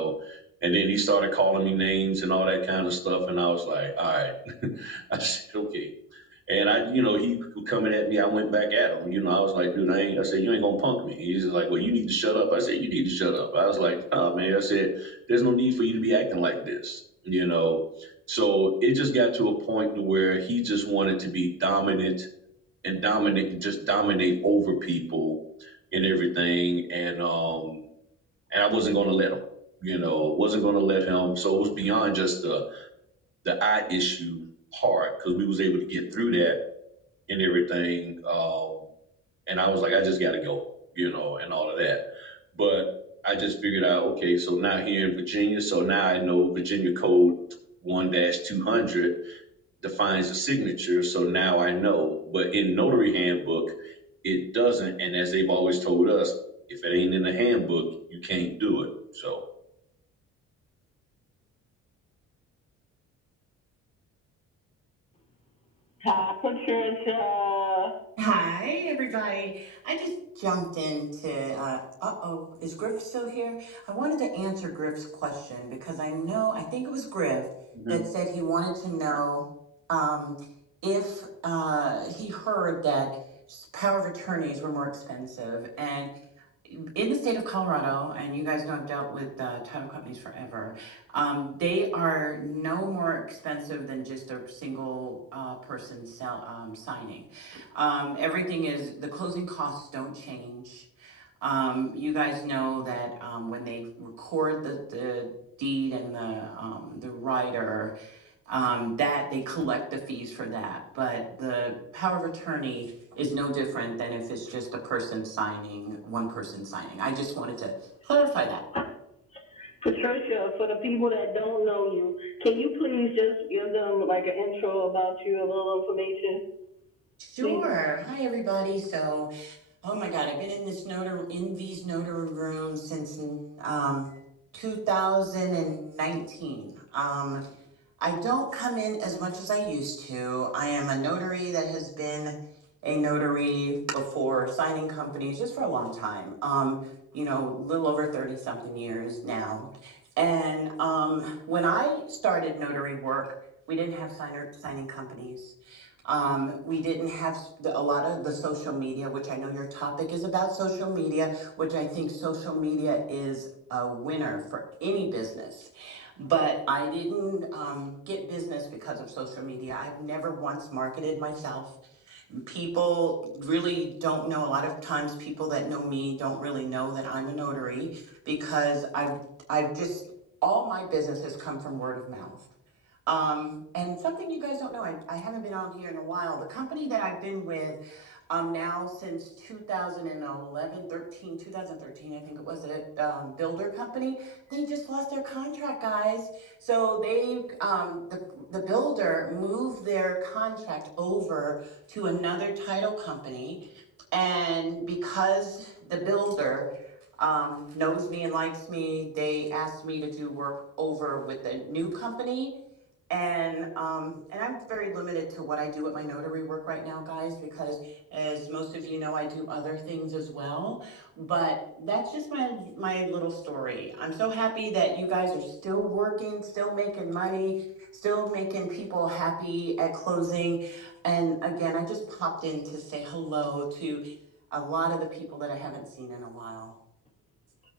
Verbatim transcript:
And then he started calling me names and all that kind of stuff. And I was like, all right. I said, okay. And I, you know, he coming at me. I went back at him. You know, I was like, dude, I ain't, I said, you ain't gonna punk me. He's like, well, you need to shut up. I said, you need to shut up. I was like, oh man, I said, there's no need for you to be acting like this, you know? So it just got to a point to where he just wanted to be dominant and dominate, just dominate over people and everything. And, um, and I wasn't going to let him, you know, wasn't going to let him. So it was beyond just the, the eye issue part, because we was able to get through that and everything. Um, and I was like, I just got to go, you know, and all of that. But I just figured out, okay, so now here in Virginia, so now I know Virginia Code one dash two hundred defines a signature, so now I know. But in Notary Handbook, it doesn't, and as they've always told us, if it ain't in the handbook, you can't do it, so. Hi, Patricia. Hi, everybody. I just jumped into, uh, uh-oh, is Griff still here? I wanted to answer Griff's question because I know, I think it was Griff mm-hmm. that said he wanted to know um, if uh, he heard that power of attorneys were more expensive. And in the state of Colorado, and you guys know I've dealt with uh, title companies forever, um, they are no more expensive than just a single uh, person sell, um, signing. Um, everything is, the closing costs don't change. Um, you guys know that um, when they record the, the deed and the, um, the rider, um, that they collect the fees for that. But the power of attorney is no different than if it's just a person signing, one person signing. I just wanted to clarify that. Patricia, for the people that don't know you, can you please just give them like an intro about you, a little information? Sure. Please. Hi, everybody. So, oh my God, I've been in this notary, in these notary rooms since um, two thousand nineteen. Um, I don't come in as much as I used to. I am a notary that has been a notary before signing companies just for a long time. Um, you know, a little over thirty something years now. And um, when I started notary work, we didn't have signer, signing companies. Um, we didn't have the, a lot of the social media, which I know your topic is about social media, which I think social media is a winner for any business. But I didn't um, get business because of social media. I've never once marketed myself. People really don't know, a lot of times people that know me don't really know that I'm a notary, because I've, I've just, all my business has come from word of mouth. Um, and something you guys don't know, I, I haven't been on here in a while. The company that I've been with um, now since two thousand eleven, thirteen, two thousand thirteen, I think it was a um, builder company. They just lost their contract, guys. So they, um, the, the builder moved their contract over to another title company. And because the builder um, knows me and likes me, they asked me to do work over with the new company. And um, and I'm very limited to what I do with my notary work right now, guys, because as most of you know, I do other things as well. But that's just my, my little story. I'm so happy that you guys are still working, still making money, still making people happy at closing. And again, I just popped in to say hello to a lot of the people that I haven't seen in a while.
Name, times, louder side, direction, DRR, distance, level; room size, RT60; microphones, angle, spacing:
voice 1, 0.0-5.9 6.5-7.4 7.7-22.3 22.8-27.8 28.5-29.4 29.8-32.9 33.4-34.4 34.7-36.6 37.3-38.7 39.5-40.6 40.9-42.8 43.2-47.3 47.8-49.4 49.8-53.9 54.2-56.3 56.8-57.8 58.1-58.9 59.1-59.4 77.8-78.0, right 2 dB, 40° right, 2 dB, 3.3 m, -25 dB
voice 2, 66.0-67.9 118.7-118.8 119.5-126.4 127.4-127.6, left 1 dB, 20° left, 0 dB, 2.4 m, -27 dB
voice 3, 68.2-77.4 77.9-79.4 79.9-80.3 80.8-83.1 83.5-86.1 86.7-105.3 105.6-117.7 118.0-118.6 127.2-129.6 129.8-134.2 134.5-137.5 138.0-142.4 142.8-146.8 147.1-153.3 153.7-171.7 172.1-179.2 179.5-180.0 180.4-182.4 183.1-203.7 204.1-206.9 207.2-212.5 213.1-234.1 234.5-236.7, right 4 dB, 90° right, 0 dB, 3.1 m, -30 dB
17.5 x 8.0 x 2.5 m, 0.77 s
cardioid pair, 90°, 30 cm